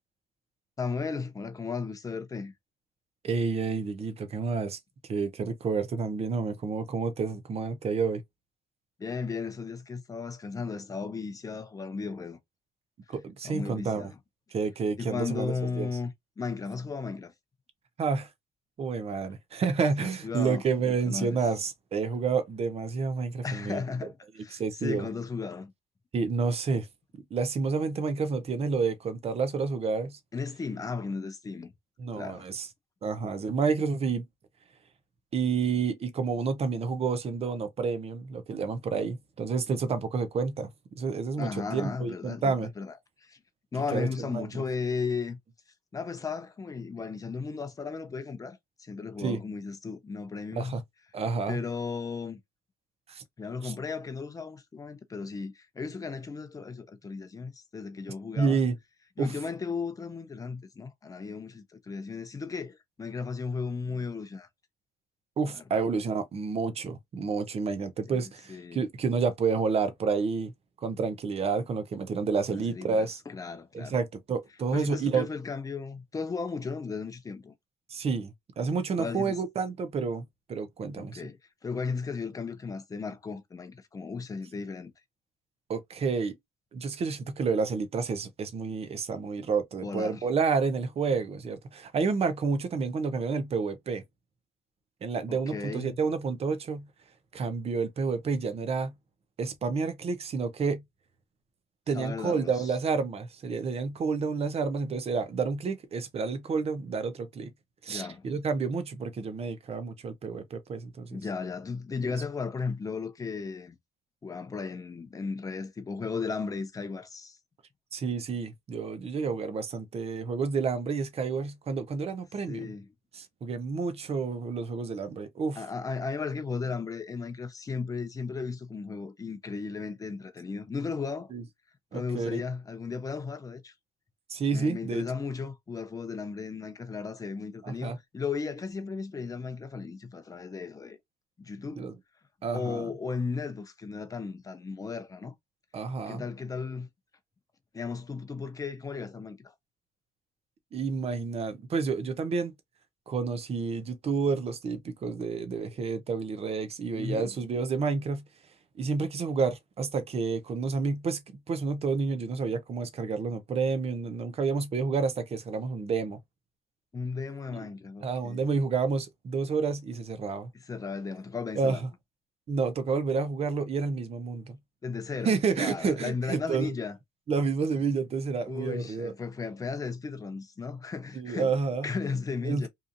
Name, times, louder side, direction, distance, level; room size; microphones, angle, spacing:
voice 1, 0.8-2.5 9.0-12.4 13.4-14.2 15.0-17.3 20.0-21.4 23.4-24.1 24.4-25.7 30.3-31.7 32.1-32.4 41.4-43.4 43.7-45.4 45.9-50.8 51.5-52.4 53.4-58.6 59.2-64.5 65.5-65.6 68.1-68.2 68.5-68.8 72.5-74.0 74.7-77.5 79.0-79.4 81.0-84.9 89.8-90.3 95.3-96.0 101.9-102.7 107.9-108.3 111.1-113.8 114.2-117.4 122.5-122.9 125.6-131.3 131.9-133.7 134.5-141.0 141.4-141.9 142.5-145.3 146.1-146.9 147.7-149.5 156.9-157.3 166.9-168.4 170.5-171.8 174.8-177.0 178.5-181.5 181.8-182.7, left 5 dB, 20° left, 0.6 m, -35 dB
voice 2, 3.2-4.8 5.1-8.2 13.1-14.1 14.5-15.9 18.0-18.3 18.8-23.8 24.5-25.1 26.1-26.9 27.3-30.2 32.0-32.7 33.0-34.3 35.3-42.7 43.9-44.5 49.2-49.4 50.5-50.8 51.1-51.6 53.1-53.2 53.6-53.7 58.4-58.8 59.2-59.3 65.4-70.5 70.8-73.2 73.7-75.3 77.9-81.2 85.7-86.4 86.7-94.0 95.0-96.9 97.3-98.9 99.4-100.8 101.9-107.5 107.8-111.2 117.9-122.7 123.2-125.6 131.3-131.4 131.9-132.4 134.3-135.1 137.6-138.0 141.8-141.9 142.4-142.9 145.7-146.2 150.7-152.5 153.1-158.2 158.8-161.2 161.5-166.2 168.0-170.5 171.6-171.9 172.5-174.6 175.2-176.7 177.3-179.1 181.1-181.9 182.4-182.7, right 5 dB, 35° right, 0.6 m, -29 dB
2.8 x 2.4 x 2.4 m
cardioid pair, 110°, 17 cm